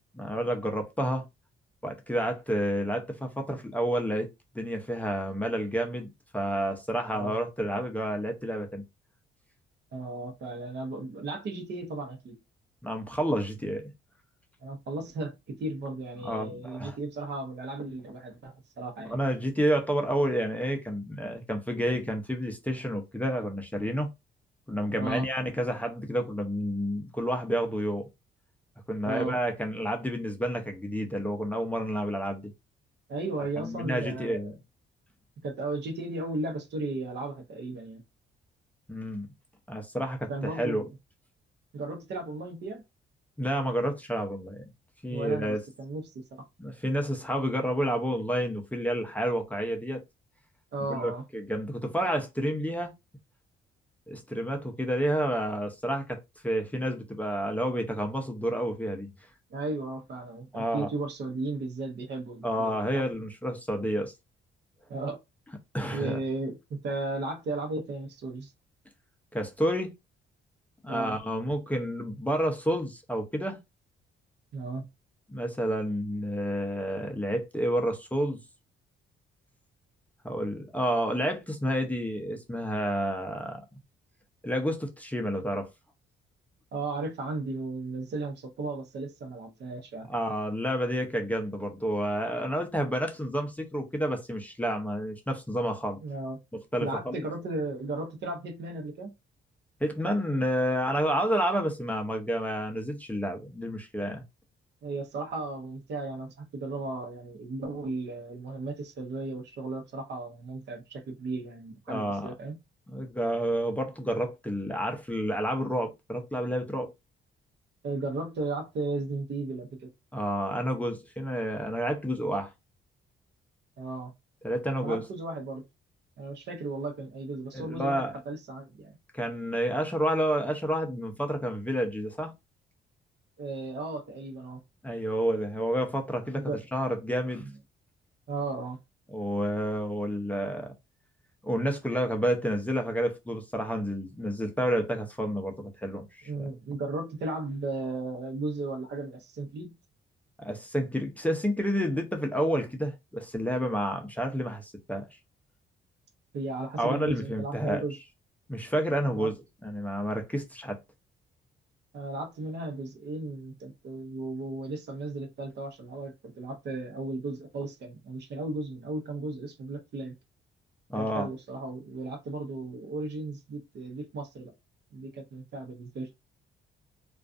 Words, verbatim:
انا اقول لك جربتها، وبعد كده قعدت لعبت فيها فتره. في الاول لقيت الدنيا فيها ملل جامد، فالصراحه اه. رحت لعبت لعبت لعبه تانية. اه فعلا انا ب... لعبت جي تي اي طبعا اكيد. انا مخلص جي تي اي. انا مخلصها كتير برضه يعني. جي اه، تي اي بصراحه من الالعاب اللي بحبها الصراحه يعني. انا جي تي اي يعتبر اول يعني ايه، كان كان في جاي كان في بلاي ستيشن وكده كنا شارينه. كنا مجمعين اه يعني كذا حد كده، كنا من كل واحد بياخده يوم. كنا ايه اه بقى، كان الالعاب دي بالنسبه لنا كانت جديده، اللي هو كنا اول مره نلعب الالعاب دي. ايوه هي كان اصلا منها جي تي اي. كانت أو جي تي اي دي اول لعبه ستوري العبها تقريبا يعني. امم الصراحه كانت وكان برضه حلوه. جربت تلعب اونلاين فيها؟ لا، ما جربتش العب والله. في ولا انا بس ناس كان نفسي صراحه. في ناس اصحابي جربوا يلعبوا اونلاين، وفي اللي هي الحياه الواقعيه ديت. اه بيقول لك اه جامد، كنت بتفرج على ستريم ليها، ستريمات وكده ليها. الصراحه كانت في, في ناس بتبقى اللي هو بيتقمصوا الدور قوي فيها دي. ايوه اه فعلا كان في اه، يوتيوبر سعوديين بالذات بيحبوا اه، هي يلعبوا. المشهوره في السعوديه اصلا. اه وانت لعبت العاب ايه تاني ستوريز؟ كستوري، اه آه ممكن بره السولز او كده. اه مثلا آه لعبت ايه بره السولز. هقول اه لعبت اسمها ايه دي، اسمها لا جوست اوف تشيما، لو تعرف. اه عارف عندي ومنزلها مسطبة بس لسه ما لعبتهاش يعني. اه، اللعبه دي كانت جامده برضو. آه، انا قلت هيبقى نفس نظام سيكرو وكده، بس مش، لا، ما مش نفس نظامها خالص، آه. مختلفه لعبت خالص. جربت جربت تلعب هيتمان قبل كده؟ هيتمان، آه انا عاوز العبها، بس ما ما, جا- ما نزلتش اللعبه دي، المشكله يعني. هي الصراحة ممتعة يعني أنصحك تجربها يعني. جو المهمات السرية والشغل ده بصراحة ممتع بشكل كبير يعني محمس كده اه، فاهم؟ جا- برضو جربت ال- عارف الالعاب الرعب، جربت العب لعبه رعب. جربت لعبت ريزدنت ايفل قبل كده. اه، انا جزء فينا انا لعبت جزء واحد. اه ثلاثة انا أنا لعبت جزء. جزء واحد برضه. أنا مش فاكر والله كان أي جزء بس هو اللي الجزء الواحد هو حتى لسه عندي يعني. كان اشهر واحد، اللي هو اشهر واحد من فتره، كان فيلاج ده، صح؟ اه آه، تقريبا اه. ايوه، هو ده. هو جه فتره كده كانت ب- اشتهرت جامد. اه اه و... وال... والناس كلها كانت بدأت تنزلها، فجالي فضول الصراحة، نزل... نزلتها ولعبتها، كانت فن برضه، كانت حلوة مش. م- جربت تلعب آه، جزء ولا حاجة من أساسن كريد؟ اساسن كريد اساسن كريد اديتها في الأول كده، بس اللعبة مع مش عارف ليه ما حسيتهاش. هي على حسب أو أنا اللي ما الجزء أنت لعبت أنهي جزء؟ فهمتهاش. مش فاكر أنا لعبت جزء يعني، ما, ما ركزتش حتى. أنا لعبت منها جزئين كنت- و- و- ولسه منزل التالتة عشان أول كنت لعبت أول جزء خالص كان أو مش من أول جزء من أول كام جزء اسمه بلاك فلاج. كان حلو اه، الصراحة ولعبت برضو أوريجينز دي دي في مصر بقى. دي كانت ممتعة بالنسبة لي.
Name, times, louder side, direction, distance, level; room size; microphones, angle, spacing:
voice 1, 0.1-1.2 1.8-4.3 4.5-8.8 12.8-13.9 16.2-17.0 19.1-24.1 24.7-28.1 28.9-32.5 33.6-34.5 38.9-39.3 39.7-40.8 43.4-44.6 45.0-45.6 46.6-50.0 50.9-52.9 54.1-59.1 60.5-60.9 62.4-64.1 65.7-66.2 69.3-69.9 70.8-73.6 75.3-78.4 80.2-83.6 84.4-85.7 90.1-96.0 96.7-97.1 99.8-104.2 111.9-112.3 112.9-116.9 120.1-122.5 124.4-125.0 127.5-128.1 129.1-132.3 134.8-137.4 139.1-140.7 141.4-146.5 150.4-155.1 156.8-157.8 158.5-159.3 159.6-160.8 170.9-171.3, equal, 5° left, 0.5 m, -30 dB
voice 2, 9.9-12.4 14.6-19.2 25.0-25.3 29.0-29.4 33.1-34.5 35.4-38.0 40.3-40.9 41.7-42.8 45.1-46.5 50.7-51.2 59.5-63.2 64.9-65.2 65.9-68.5 70.9-71.2 74.5-74.8 86.7-90.1 96.0-96.4 96.8-99.1 104.8-112.5 117.8-119.9 123.8-124.1 124.8-125.6 126.2-128.9 133.4-134.6 136.4-136.6 137.4-137.5 138.3-138.8 146.2-149.7 156.3-158.0 159.1-159.3 161.9-170.1 171.0-174.5 174.9-176.1, right 2 dB, 60° right, 0.8 m, -35 dB
2.4 x 2.3 x 2.4 m
cardioid pair, 90°, 20 cm